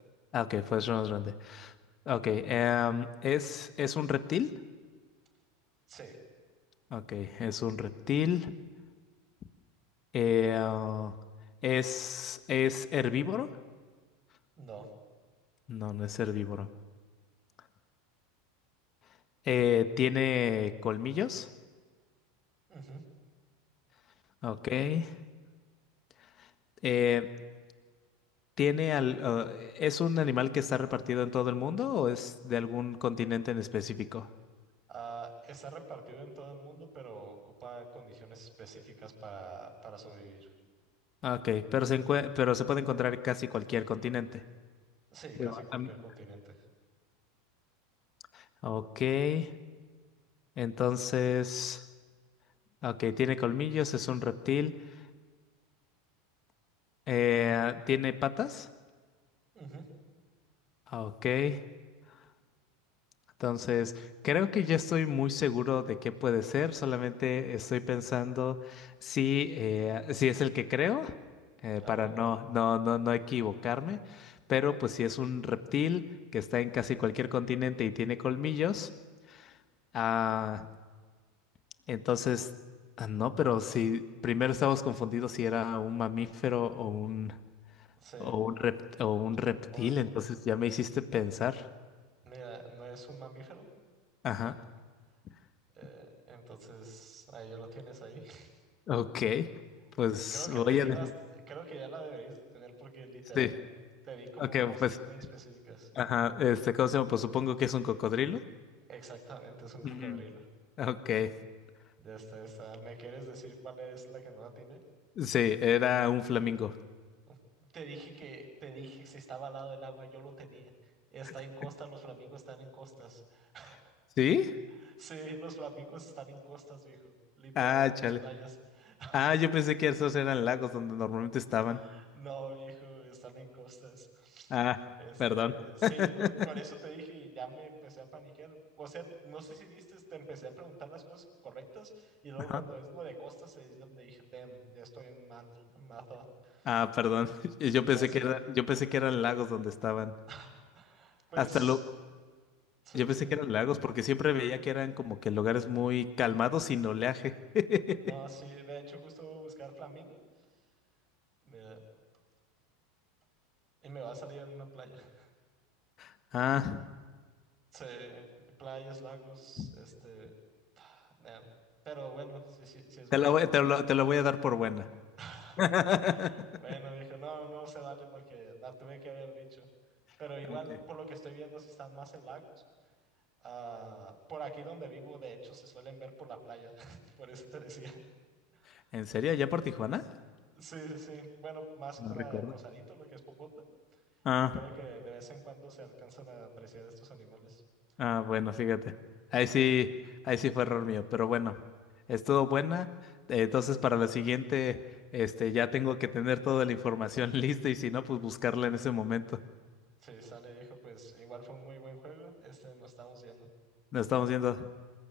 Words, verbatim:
Ah, ok, fue el más grande. Ok, em, ¿es, es un reptil? Sí. Ok, es un reptil. Eh, ¿es, es herbívoro? No. No, no es herbívoro. Eh, ¿tiene colmillos? Ujú. Ok. Eh, ¿tiene al- uh, ¿es un animal que está repartido en todo el mundo o es de algún continente en específico? Ah, está repartido en todo el mundo, pero ocupa condiciones específicas para, para sobrevivir. Ok, pero se, encue- pero se puede encontrar en casi cualquier continente. Sí, Digo, casi cualquier am- continente. ok, entonces, ok, tiene colmillos, es un reptil. Eh, ¿tiene patas? Ujú. Ok, entonces creo que ya estoy muy seguro de qué puede ser, solamente estoy pensando si, eh, si es el que creo, eh, para Ajá. no, no, no, no equivocarme, pero pues si es un reptil que está en casi cualquier continente y tiene colmillos. Ah, entonces, ah, no, pero si primero estábamos confundidos si era un mamífero o un, Sí. o un, rep- o un reptil, Pues, entonces ya me hiciste pensar. mira, no es un mamífero. Ajá. Eh, entonces, ahí ya lo tienes ahí. Ok, pues Creo que te voy a... di de- bast- creo que ya la deberías de tener porque literal Sí. te di Ok, como cosas pues, muy específicas. ajá, este, ¿cómo se llama? Pues supongo que es un cocodrilo. Exactamente, es un Ujú. cocodrilo. Ok. Ya está, está. ¿Me quieres decir cuál es la que no la tiene? Sí, era un flamingo. Te dije que, te dije si estaba al lado del agua, yo lo tenía. Está en costa, los flamingos están en costas. ¿Sí? Sí, los flamingos están en costas, viejo. Literal, Ah, en las chale. playas. Ah, yo pensé que esos eran lagos donde normalmente estaban. No, viejo, están en costas. Ah, Este, perdón. sí, por eso te dije y ya me empecé a paniquear. O sea, no sé si viste, te empecé a preguntar las cosas correctas y luego Ajá. cuando es lo de costas es donde dije, damn, ya estoy mal, my thought. Ah, perdón. Yo Ya pensé que sé. era, yo pensé que eran lagos donde estaban. Hasta Pues, lo, yo sí, pensé que dime. eran lagos porque siempre veía que eran como que lugares muy calmados sin No, oleaje. sí, de hecho justo voy a buscar flamingo, mira, y me va a salir en una playa. Ah, Sí, playas, lagos, este, damn. Pero bueno, sí, sí, sí es te lo buena. voy, te lo, te lo voy a dar por buena. Bueno, viejo, no, no se vale porque la tuve que haber dicho. Pero igual, Ok. por lo que estoy viendo, si están más en lagos. Ah, por aquí donde vivo, de hecho, se suelen ver por la playa. Por eso te decía. ¿En serio? ¿Ya por Tijuana? Sí, sí, sí. Bueno, más No para recuerdo. Rosarito, lo que es Popotla. Creo que Ah, de vez en cuando se alcanzan a apreciar estos animales. ah, bueno, fíjate. Ahí sí, ahí sí fue error mío, pero bueno, estuvo buena. Eh, Entonces, para la siguiente, este, ya tengo que tener toda la información lista y si no, pues buscarla en ese momento. Sí, sale, viejo, pues igual fue un muy buen juego. Este, nos estamos viendo. Nos estamos viendo.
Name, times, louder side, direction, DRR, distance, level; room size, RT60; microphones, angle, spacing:
voice 1, 0.3-1.7 2.1-4.5 6.9-8.5 10.1-11.1 11.6-13.5 15.7-16.7 19.4-21.5 24.4-25.1 26.8-27.3 28.6-34.3 41.2-44.4 45.4-45.9 48.3-49.5 50.6-51.8 52.8-54.7 57.1-58.7 60.9-61.6 63.4-71.1 71.6-78.9 79.3-79.5 79.9-80.7 81.9-82.5 83.0-87.4 88.2-88.7 89.0-91.6 94.2-94.5 98.9-99.5 100.0-101.1 103.3-103.5 104.4-105.0 105.9-108.4 109.8-110.2 110.8-111.3 115.2-116.7 124.2-124.5 127.5-128.2 129.1-131.8 134.5-134.8 135.2-135.5 135.8-136.5 142.5-142.6 146.6-150.1 151.4-151.8 152.9-158.0 166.0-166.8 169.6-169.7 173.1-174.9 175.6-176.4 188.9-190.0 192.0-192.5 194.2-194.6 198.0-198.8 199.3-199.9 200.2-201.6 202.1-202.9 203.3-204.8 205.1-209.4 213.9-214.7, left 9 dB, 40° left, 10 dB, 1.7 m, -30 dB
voice 2, 14.6-14.9 22.7-23.0 34.9-40.5 45.1-46.6 59.5-59.9 71.8-72.1 88.0-88.3 89.7-89.9 92.2-93.7 94.4-94.6 95.7-98.6 100.3-103.7 104.0-105.9 108.9-110.4 112.0-114.8 117.3-117.4 117.7-120.7 121.1-123.9 124.8-129.2 131.6-134.6 135.0-146.7 147.8-148.3 150.3-151.8 152.9-153.4 158.0-160.2 161.4-161.8 163.8-165.3 167.7-168.3 168.6-170.3 170.8-171.5 171.9-173.4 175.2-175.6 176.1-179.7 180.2-182.4 183.4-188.0 188.5-188.7 190.5-193.6 194.5-197.6 210.0-213.5, right 3 dB, 35° right, 6 dB, 7.1 m, -46 dB
26.5 x 21.5 x 9.3 m, 1.5 s
hypercardioid pair, 85°, 0 cm